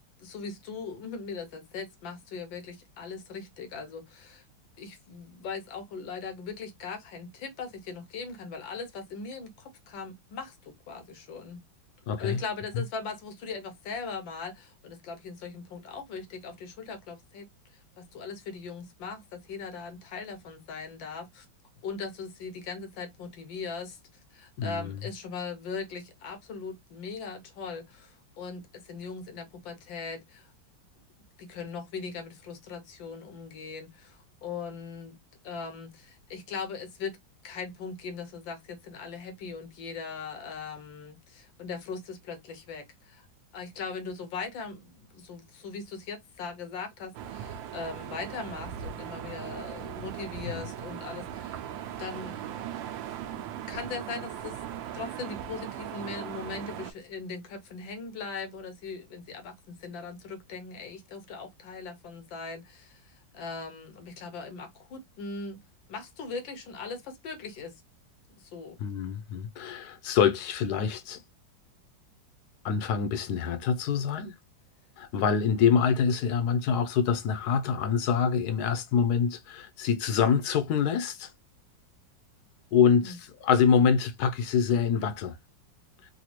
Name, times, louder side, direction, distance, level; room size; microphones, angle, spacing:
voice 1, 0.2-4.4 4.8-11.6 12.2-17.5 17.7-21.4 21.8-24.0 24.3-30.5 31.4-35.1 35.4-37.2 37.4-43.3 43.5-51.6 52.0-52.5 53.3-54.6 54.9-65.6 65.9-67.8 68.4-68.8 83.0-83.2, left 5 dB, 85° left, 1.7 m, -39 dB
voice 2, 12.1-12.4 12.7-12.8 24.6-25.0 50.5-50.6 68.8-71.2 72.6-74.3 75.0-81.3 82.7-85.4, left 7 dB, 65° left, 1.1 m, -25 dB
sound 1, 47.1-56.9, right 10 dB, 90° right, 1.3 m, -39 dB
4.1 x 2.4 x 2.9 m
omnidirectional pair, 2.0 m